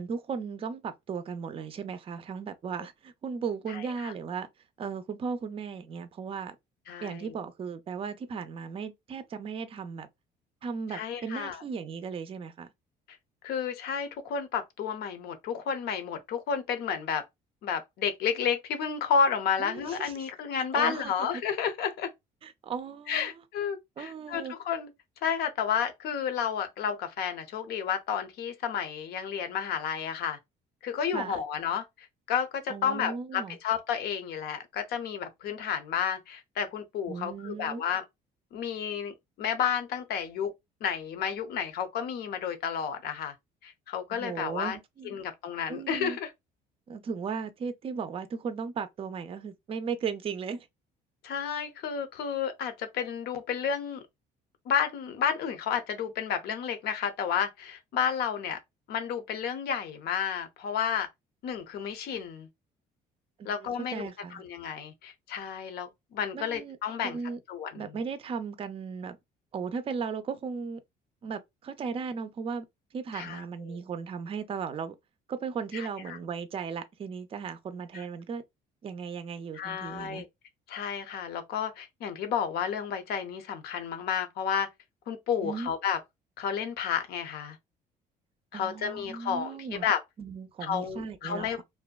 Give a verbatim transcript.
ทุกคนต้องปรับตัวกันหมดเลยใช่ไหมคะ? ทั้งแบบว่าคุณปู่คุใชณ่ย่า ค่ะ หรือว่า เอ่อ คุณพ่อคุณแม่ อย่างเงี้ย เพราะว่าใชอย่างที่บ่ อก คือแปลว่าที่ผ่านมาไม่ แทบจะไม่ได้ทำแบบ ทำแใบช่บเป็นค่หน้าที่ะ อย่างงี้กันเลยใช่ไหมคะ? คือใช่ ทุกคนปรับตัวใหม่หมด ทุกคนใหม่หมด ทุกคนเป็นเหมือนแบบ แบบเด็กเล็ก ๆ ที่เพิ่งคลอดออกมาแอลื้ว ม "ฮึ อันนี้คืองานอ๋อ บ้านเหรอ?" อ๋อ เออ เคือทุกออ คน ใช่ค่ะ แต่ว่าคือเราอะ เรากับแฟนอะโชคดีว่า ตอนที่สมัยยังเรียนมหาลัยอะค่ะ คือก็อคยู่่หอะ อะเนาะ ก็ ก็จอะ๋ต้องแบบรับผิดอ ชอบตัวเองอยู่แล้ว ก็จะมีแบบพื้นฐานบ้าง แต่คุณปู่อืเขาคือแบบม ว่ามีแม่บ้านตั้งแต่ยุคไหนมายุคไหน เขาก็มีมาโดยตลอดอะค่ะ เขาโอก้็โฮ เลยแบบว่าที่ ชินกับตรงนั้อืน ม เออ ถึงว่าที่ ที่บอกว่าทุกคนต้องปรับตัวใหม่ ก็คือไม่ ไม่เกินจริงเลย ใช่ คือ คืออาจจะเป็น ดูเป็นเรื่อง บ้าน บ้านอื่นเขาอาจจะดูเป็นแบบเรื่องเล็กนะคะ แต่ว่าบ้านเราเนี่ยมันดูเป็นเรื่องใหญ่มาก เพราะว่า หนึ่ง คือไม่ชิน อืม เข้แล้วก็ไาใจม่รู้จะค่ทะ ำยังไง ใช่ แล้วมันมกั็น เลยจะต้องแบ่มันงสัดส่วน แบบไม่ได้ทำกันแบบ โอ้ ถ้าเป็นเรา เราก็คงแบบเข้าใจได้เนาะ เพราะว่าที่ผ่าใชนมามันมีค่ คนทำให้ตลอด แล้วก็เป็นคนทใีช่เราเหมืค่อนะ ไว้ใจแล้ว ทีนี้จะหาคนมาแทนมันก็ยังไง ๆ อยู่ใชท่ ันทีอะนะ ใช่ค่ะ แล้วก็อย่างที่บอกว่า เรื่องไว้ใจนี่สำคัญมาก ๆ เพราะว่าคุณปู่อืเขาม แบบ เขาเล่นพระไงคะ เขอ๋อ าจะมีของที่แบบ อืม ขเอขางา มีค่า อย่างเงขี้าไมเหรอ่ คะ?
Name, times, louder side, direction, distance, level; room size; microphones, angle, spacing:
voice 1, 0.0-4.5 4.8-6.6 7.0-10.1 10.6-12.7 19.6-20.3 20.7-21.3 22.4-23.3 24.0-24.5 31.1-31.4 32.7-33.6 37.1-37.8 44.1-45.2 45.7-46.2 46.9-50.7 63.4-64.4 66.3-66.8 67.0-67.4 67.7-69.2 69.5-70.8 71.2-72.7 72.9-75.0 75.3-78.4 78.8-80.2 85.4-85.7 88.5-89.9 90.2-91.6, right 6 dB, 35° right, 0.4 m, -36 dB
voice 2, 3.7-4.1 6.9-7.3 10.9-11.6 13.4-17.2 17.6-22.1 23.1-24.9 25.2-30.4 30.8-38.0 38.5-40.5 40.8-43.3 43.6-44.8 45.0-46.3 51.2-54.0 54.7-58.6 58.9-61.1 61.4-62.5 63.4-64.1 64.4-67.2 67.5-68.0 73.1-73.4 73.7-73.8 75.7-76.2 77.9-78.0 79.5-80.3 80.7-84.7 85.1-86.0 86.4-87.6 88.5-90.0 90.6-91.6, left 7 dB, 70° left, 0.7 m, -31 dB
2.6 x 2.2 x 2.3 m
cardioid pair, 110°, 17 cm